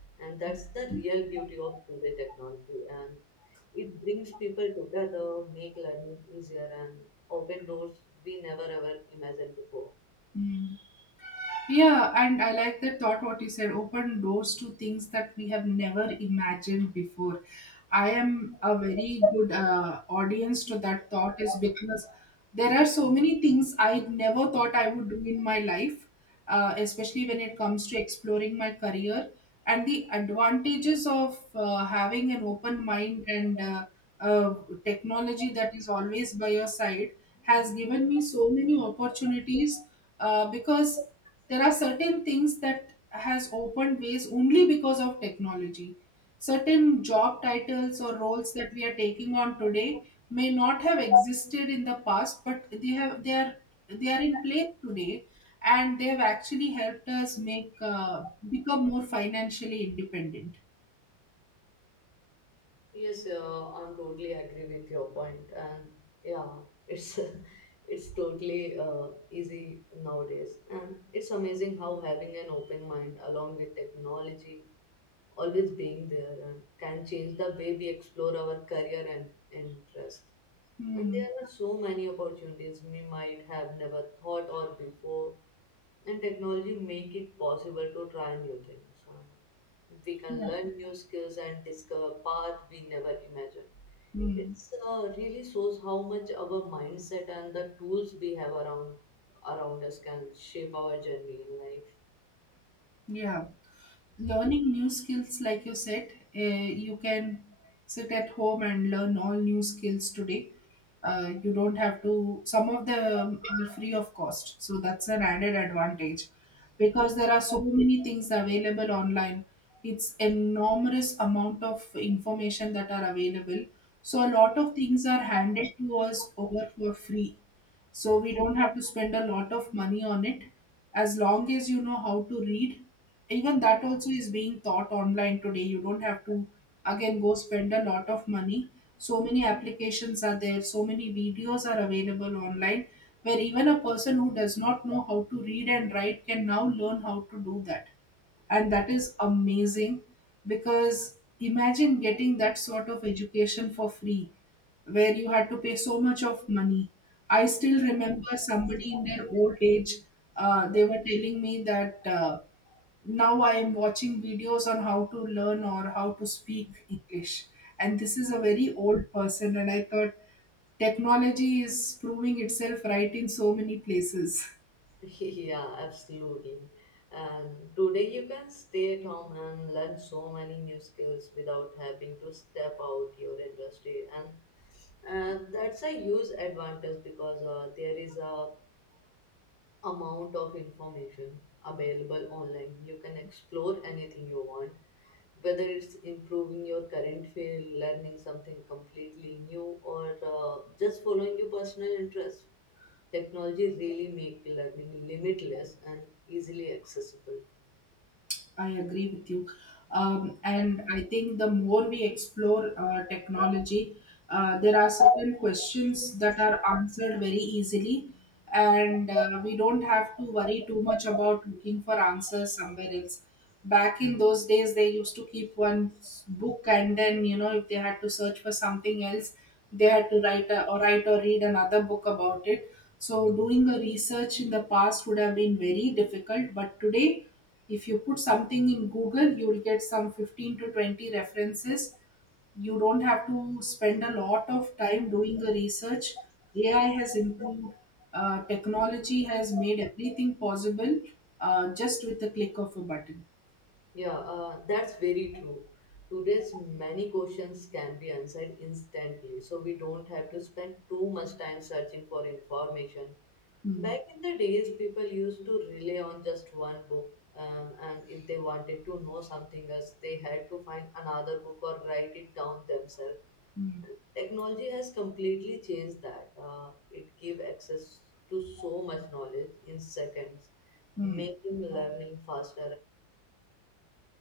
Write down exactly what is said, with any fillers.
And that's the real beauty of today technology. And it brings people together, make learning easier, and open doors we never ever imagined before. Hmm. Yeah, and I like that thought what you said, open doors to things that we have never imagined before. I am a very good uh, audience to that thought is because there are so many things I never thought I would do in my life, uh, especially when it comes to exploring my career. And the advantages of uh, having an open mind and uh, uh, technology that is always by your side has given me so many opportunities, uh, because there are certain things that has opened ways only because of technology. Certain job titles or roles that we are taking on today may not have existed in the past, but they have they are they are in place today, and they have actually helped us make uh, become more financially independent. Yes, uh, I'm totally agree with your point, and yeah, it's it's totally uh, easy nowadays, and it's amazing how having an open mind along with technology always being there and can change the way we explore our career and interest. And Hmm. there are so many opportunities we might have never thought or before, and technology make it possible to try new things. And we can Yeah. learn new skills and discover path we never imagined. Hmm. It's uh, really shows how much our mindset and the tools we have around around us can shape our journey in life. Yeah. Learning new skills, like you said, uh, you can sit at home and learn all new skills today. Uh, you don't have to, some of them are free of cost, so that's an added advantage because there are so many things available online. It's enormous amount of information that are available, so a lot of things are handed to us over for free, so we don't have to spend a lot of money on it. As long as you know how to read, even that also is being taught online today. You don't have to again go spend a lot of money. So many applications are there, so many videos are available online, where even a person who does not know how to read and write can now learn how to do that. And that is amazing, because imagine getting that sort of education for free where you had to pay so much of money. I still remember somebody in their old age, uh, they were telling me that uh, now I am watching videos on how to learn or how to speak English. And this is a very old person, and I thought technology is proving itself right in so many places. Yeah, absolutely. And today you can stay at home and learn so many new skills without having to step out your industry. And uh, that's a huge advantage because uh, there is a amount of information available online. You can explore anything you want, whether it's improving your current field, learning something completely new, or uh, just following your personal interest. Technology really make learning limitless and easily accessible. I agree with you. Um, and I think the more we explore uh, technology, uh, there are certain questions that are answered very easily, and uh, we don't have to worry too much about looking for answers somewhere else. Back in those days, they used to keep one s- book, and then you know if they had to search for something else, they had to write a, or write or read another book about it. So doing a research in the past would have been very difficult, but today if you put something in Google, you will get some fifteen to twenty references. You don't have to spend a lot of time doing the research. A I has improved, uh, technology has made everything possible, uh, just with the click of a button. Yeah, uh, that's very true. Today's many questions can be answered instantly, so we don't have to spend too much time searching for information. Hmm. Back in the days, people used to rely on just one book, um, and if they wanted to know something else, they had to find another book or write it down themselves. Hmm. Technology has completely changed that. Uh, it gives access to so much knowledge in seconds, Hmm. making learning faster.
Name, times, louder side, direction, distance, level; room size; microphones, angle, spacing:
voice 1, 0.2-3.2 3.7-9.9 21.4-21.6 24.8-24.9 39.3-39.4 48.3-48.4 62.9-74.7 75.4-80.2 80.9-85.4 86.0-89.3 89.9-93.7 94.3-99.0 99.4-101.9 113.1-113.2 125.3-125.4 126.2-126.3 152.8-152.9 157.8-157.9 158.6-158.7 175.0-184.4 184.7-188.6 189.8-194.8 195.4-202.4 203.1-207.4 213.1-213.3 214.7-214.9 216.2-216.4 218.9-219.0 247.1-247.2 249.5-249.6 253.9-255.8 256.1-263.2 263.8-273.2 273.8-278.0 278.3-280.5 281.0-282.7, left 2 dB, 65° left, 1.5 m, -35 dB
voice 2, 10.3-10.8 11.2-22.1 22.5-26.0 26.5-29.3 29.6-33.8 34.2-37.1 37.4-39.8 40.2-41.0 41.5-45.9 46.4-50.0 50.3-53.6 53.9-55.2 55.6-60.5 80.8-81.2 90.3-90.5 94.1-94.6 103.1-103.5 104.2-107.4 107.9-110.6 111.0-116.2 116.8-119.4 119.8-123.7 124.0-127.3 127.9-130.5 130.9-132.8 133.3-136.4 136.8-138.7 139.0-142.9 143.2-147.8 148.5-150.0 150.4-151.1 151.4-154.2 154.9-156.8 157.3-160.0 160.4-162.4 163.0-166.7 167.1-170.1 170.8-174.5 208.3-218.2 218.5-221.3 221.6-223.1 223.6-229.3 229.7-232.7 233.0-237.2 237.7-241.9 242.5-246.2 246.5-247.8 248.1-251.1 251.4-253.2 263.6-263.9 273.6-273.9 281.0-281.2 281.7-281.8, equal, 5° left, 1.3 m, -28 dB
3.5 x 2.7 x 2.2 m
omnidirectional pair, 2.1 m